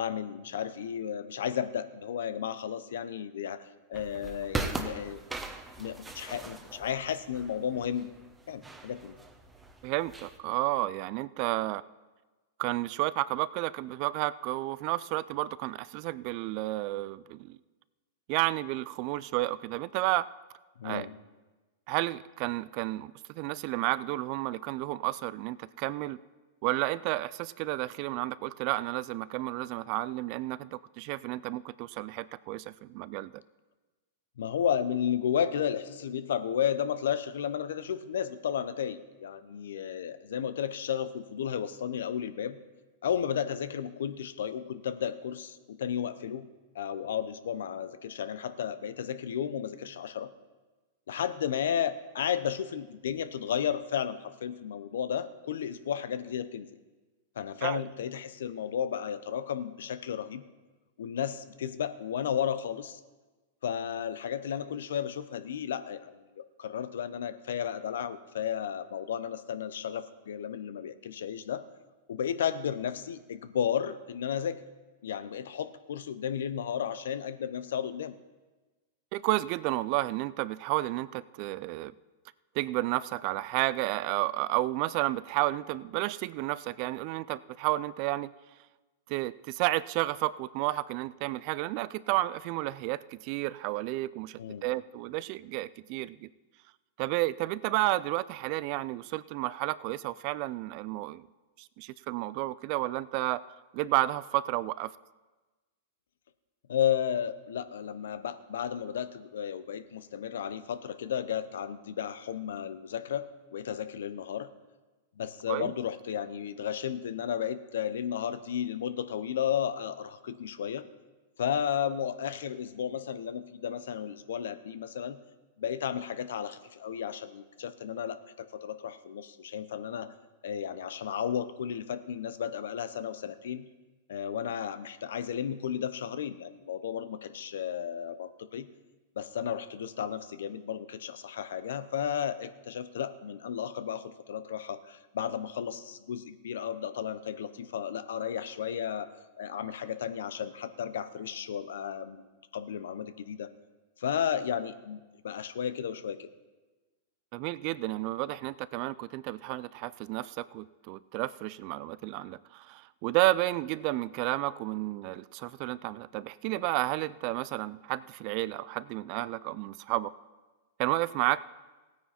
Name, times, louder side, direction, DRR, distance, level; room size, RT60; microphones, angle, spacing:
voice 1, 0.0-5.2 5.8-8.1 8.5-9.2 20.8-21.1 34.4-42.6 43.0-46.5 46.7-50.3 51.1-56.7 57.4-60.4 61.0-63.0 63.6-71.6 72.1-74.6 75.0-78.1 94.4-94.7 106.7-114.5 115.2-120.9 121.4-125.2 125.6-130.1 130.4-133.6 134.1-138.7 139.2-152.2 152.5-153.5 154.0-156.3, left 9 dB, 75° left, 13 dB, 0.7 m, -33 dB
sound 1, 3.9-10.4, right 2 dB, 10° right, 1.1 m, -40 dB
voice 2, 9.8-11.8 12.6-17.6 18.3-20.3 20.8-21.1 21.9-26.2 26.6-33.4 57.6-57.8 79.1-81.9 82.5-88.3 89.1-96.3 97.0-101.3 101.6-103.4 103.7-104.9 115.5-115.7 157.3-170.1 170.8-171.4, right 18 dB, 50° right, 19 dB, 0.3 m, -31 dB
16.5 x 9.4 x 4.3 m, 1.2 s
hypercardioid pair, 115°, 0 cm